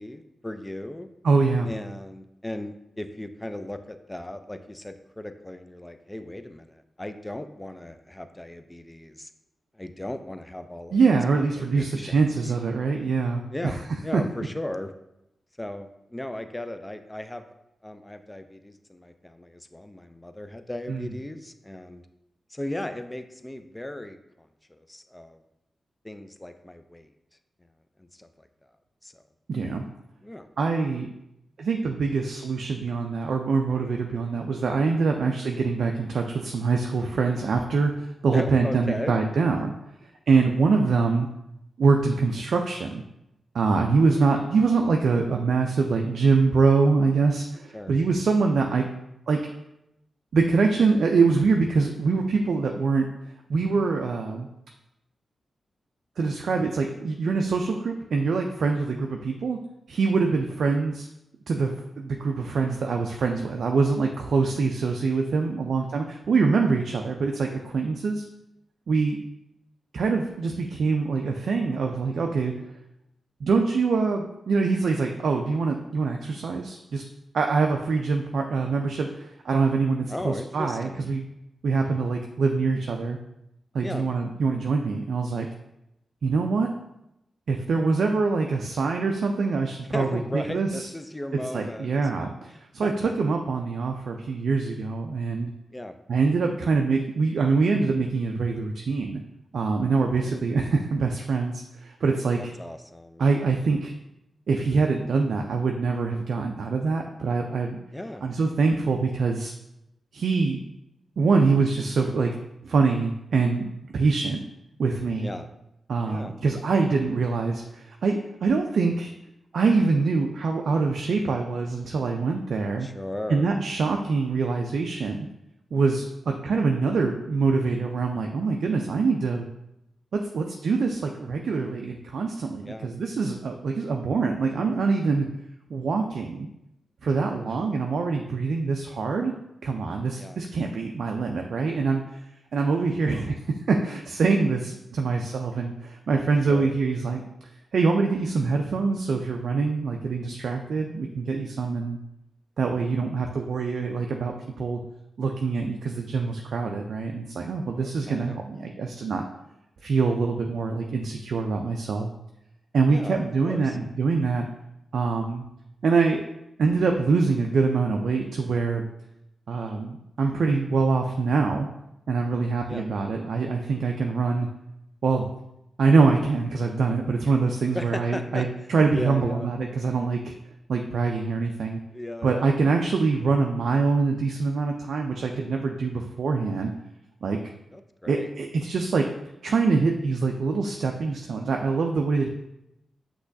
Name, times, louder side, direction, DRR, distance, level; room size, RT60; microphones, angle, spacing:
voice 1, 0.0-1.1 1.6-9.3 9.7-11.0 11.3-11.5 11.7-12.2 12.4-12.5 13.5-14.9 15.6-17.5 17.8-22.0 22.5-25.4 26.0-27.1 28.0-28.5 29.0-29.2 30.2-30.5 38.3-39.2 44.0-44.3 47.7-47.9 80.1-81.1 83.8-84.1 89.9-92.1 92.5-93.1 95.7-96.0 100.2-100.4 102.4-103.2 107.9-108.2 115.2-115.5 116.0-116.4 122.8-123.5 123.8-124.0 132.6-132.9 137.5-137.8 140.2-140.4 146.5-146.7 157.8-158.4 162.9-163.8 172.6-172.9 177.7-179.5 181.9-182.5 187.7-188.3, left 1 dB, 20° left, 9 dB, 0.4 m, -36 dB
voice 2, 1.2-1.7 10.9-13.8 14.1-14.2 20.9-21.1 29.5-29.8 30.6-31.1 31.6-39.7 40.3-41.3 41.8-43.0 43.5-48.9 49.3-49.4 50.3-53.0 53.5-54.5 56.2-59.6 59.9-61.1 61.5-68.2 68.9-69.2 69.9-72.5 73.4-77.0 77.3-81.2 81.6-83.2 83.7-85.5 86.2-86.7 87.5-90.9 91.5-95.5 96.1-99.2 99.5-102.5 103.2-103.9 104.5-107.8 108.2-109.5 110.1-110.6 111.2-113.7 113.9-114.4 114.8-115.3 115.9-119.1 119.5-122.9 123.3-125.3 125.7-129.5 130.1-135.3 135.7-136.5 137.0-139.3 139.6-142.0 142.5-143.4 143.7-147.2 147.7-152.0 152.6-154.8 155.2-159.3 159.8-162.1 162.7-164.5 164.9-165.4 165.8-166.2 166.6-168.9 169.5-171.7 172.1-174.5 175.0-175.2 175.8-180.3 180.7-181.8 182.2-186.7 187.2-187.4 188.1-189.1 189.4-192.3, right 4 dB, 75° right, 2 dB, 0.3 m, -24 dB
6.0 x 3.0 x 2.6 m, 0.86 s
supercardioid pair, 40°, 0 cm